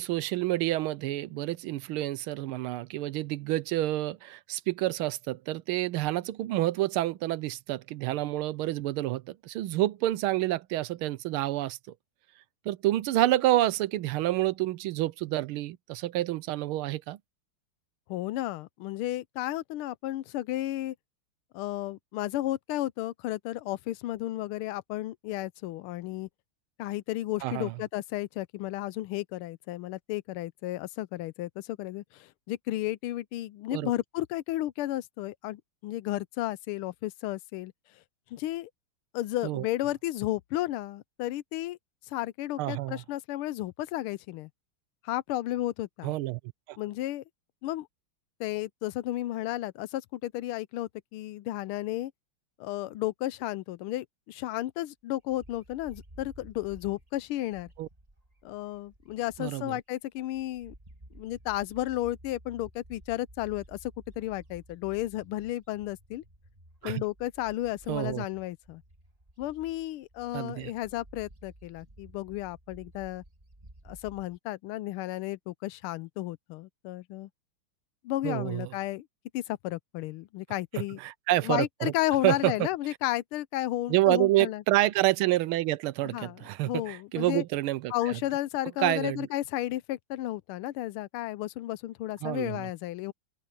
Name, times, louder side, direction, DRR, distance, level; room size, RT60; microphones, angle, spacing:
voice 1, 0.0-11.8 12.7-17.2 27.4-27.7 33.7-33.9 39.4-39.6 42.6-43.0 46.0-46.4 46.7-46.8 57.8-57.9 59.4-59.7 66.8-67.0 67.9-68.3 70.3-70.7 78.2-78.7 81.0-81.9 82.2-82.5 83.9-88.2 88.8-89.3 92.2-92.6, right 16 dB, 85° right, 1.5 m, -28 dB
voice 2, 18.1-20.9 21.5-26.3 26.8-37.7 38.3-38.7 39.1-41.8 42.1-44.5 45.0-46.1 46.8-47.2 47.6-47.9 48.4-52.1 52.6-57.7 58.4-60.7 61.1-66.2 66.8-68.8 69.4-73.2 73.8-77.3 78.0-79.1 79.3-81.0 81.4-84.6 86.0-87.4 87.9-93.1, left 15 dB, 80° left, 1.5 m, -33 dB
Bird, 55.3-59.8 60.2-74.4, right 1 dB, 20° right, 1.9 m, -54 dB
open air
omnidirectional pair, 2.4 m